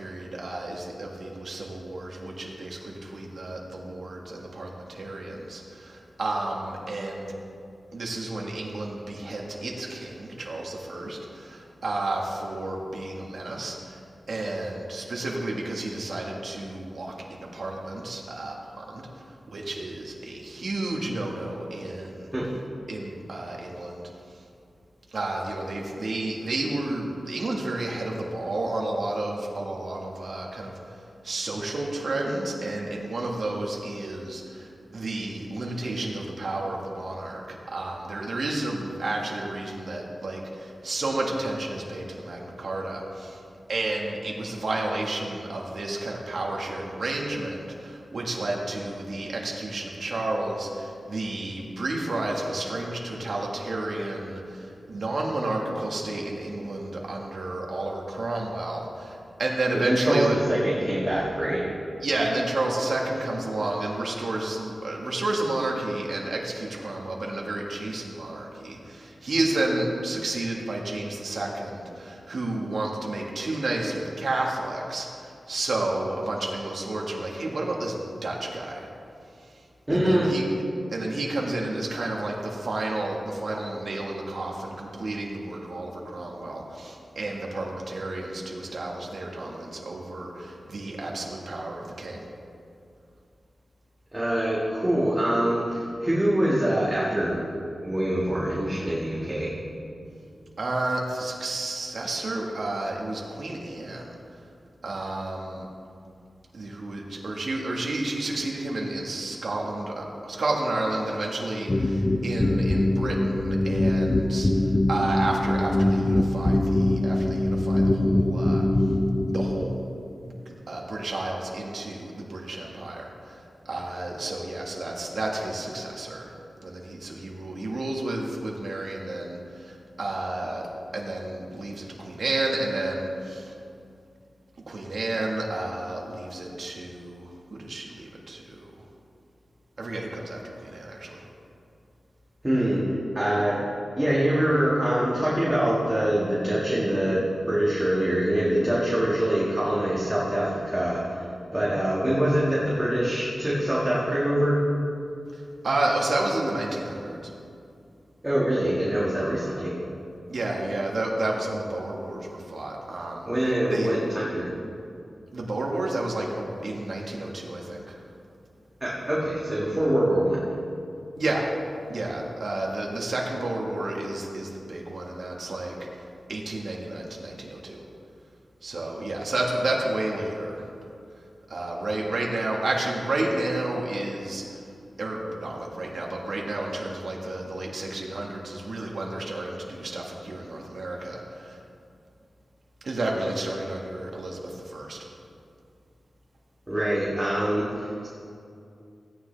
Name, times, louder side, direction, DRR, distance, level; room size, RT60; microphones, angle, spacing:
voice 1, 0.0-7.3 7.9-14.0 14.3-22.3 22.9-24.0 24.3-24.4 25.1-43.4 43.7-60.4 62.0-78.9 79.4-79.6 79.9-80.4 80.9-92.3 100.6-104.4 104.8-105.7 106.5-118.9 119.3-119.9 120.2-126.3 126.6-130.7 130.9-133.5 134.7-138.8 139.8-141.2 155.3-157.2 160.3-163.3 163.7-163.9 165.3-168.0 171.2-171.5 171.9-177.8 178.6-180.7 181.5-184.6 185.0-191.6 192.8-195.1, right 2 dB, 70° right, -1 dB, 1.7 m, -31 dB
voice 2, 59.7-61.6 79.9-80.3 94.1-97.4 97.8-99.5 142.4-142.8 143.1-143.6 143.9-151.2 151.5-154.6 158.2-159.7 163.3-164.5 168.8-170.4 196.7-198.1, right 1 dB, 15° right, -7 dB, 2.0 m, -24 dB
sound 1, 111.7-119.6, left 1 dB, 25° left, 0.5 m, -23 dB
16.5 x 9.6 x 3.4 m, 2.5 s
wide cardioid pair, 95°, 0 cm